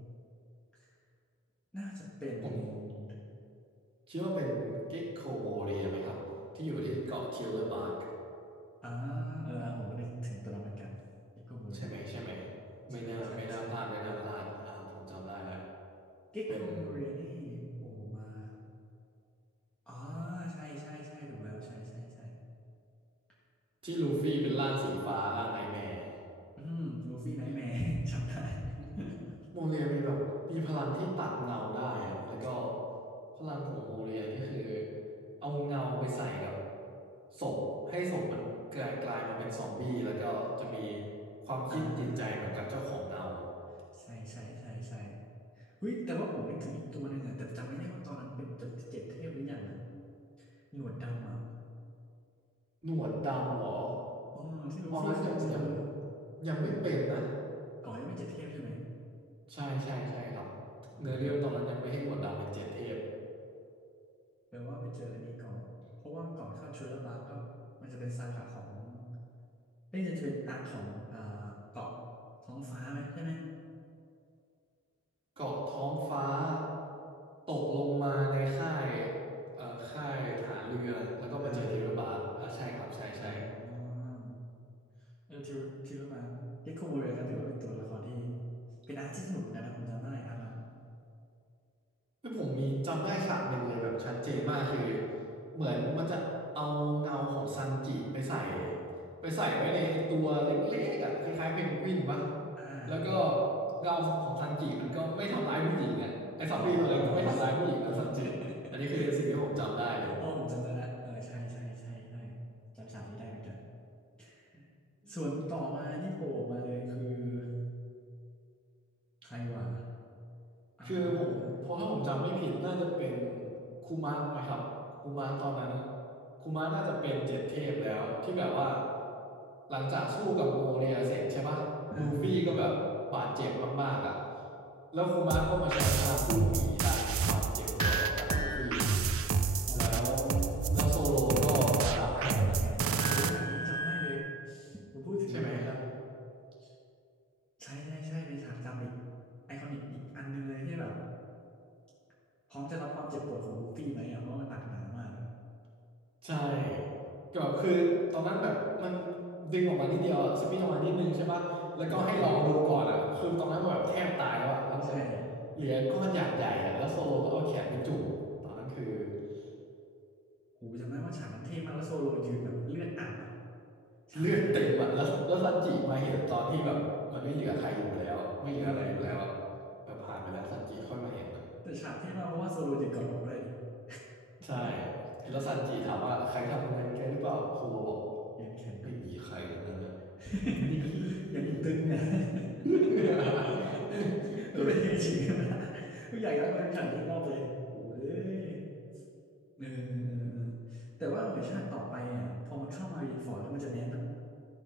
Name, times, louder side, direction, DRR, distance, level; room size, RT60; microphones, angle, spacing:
voice 1, 1.7-3.2 8.8-11.0 11.4-12.0 13.0-13.9 16.3-18.6 19.9-22.3 26.6-29.3 41.7-42.4 44.0-45.2 45.5-49.8 50.4-51.4 54.3-55.9 56.6-56.8 57.8-58.8 60.9-61.3 64.5-65.7 66.0-67.4 67.8-69.1 69.9-72.0 72.5-73.4 81.4-81.7 83.2-84.5 85.3-88.4 88.9-90.7 102.6-103.0 106.6-107.4 108.2-108.6 108.9-109.1 109.8-112.4 112.7-113.6 114.2-114.7 115.1-117.6 119.2-119.8 120.8-121.5 131.9-132.7 139.7-141.3 142.3-145.8 146.6-146.7 147.6-149.0 149.5-151.0 152.5-155.2 161.9-162.3 164.8-165.3 170.6-173.3 174.1-174.5 178.6-179.1 181.6-183.6 183.9-184.0 185.2-185.5 188.4-188.9 190.2-192.5 193.0-194.1 194.4-198.7 199.6-203.9, equal, 5° left, -8 dB, 1.6 m, -39 dB
voice 2, 4.1-6.2 6.5-7.9 11.7-12.4 12.9-15.6 16.5-16.8 23.8-26.1 29.5-30.2 30.5-32.7 33.4-34.9 35.4-36.6 37.3-41.0 41.4-43.4 52.8-54.0 54.9-55.8 56.4-57.3 59.5-60.5 61.0-63.0 75.4-76.6 77.5-79.1 79.5-83.4 92.2-95.0 95.5-98.7 99.2-102.3 102.9-103.4 103.8-108.3 108.7-110.1 120.8-123.5 123.8-124.7 125.0-125.8 126.4-128.8 129.7-131.6 131.9-132.8 133.1-134.2 134.9-138.9 139.7-140.2 140.7-142.5 145.3-145.6 156.2-156.9 157.3-159.1 159.4-165.0 165.6-168.1 168.4-169.1 174.1-179.3 179.9-181.4 184.4-184.9 185.2-188.0 188.8-189.9 190.6-191.6 192.6-194.7 197.7-197.8, right 1 dB, 25° right, -6 dB, 2.7 m, -33 dB
sound 1, 135.3-143.3, right 4 dB, 65° right, 0.6 m, -30 dB
sound 2, 137.8-139.3 141.3-142.0 142.4-144.2, right 1 dB, 20° left, 0.6 m, -36 dB
13.5 x 6.7 x 5.3 m, 2.5 s
head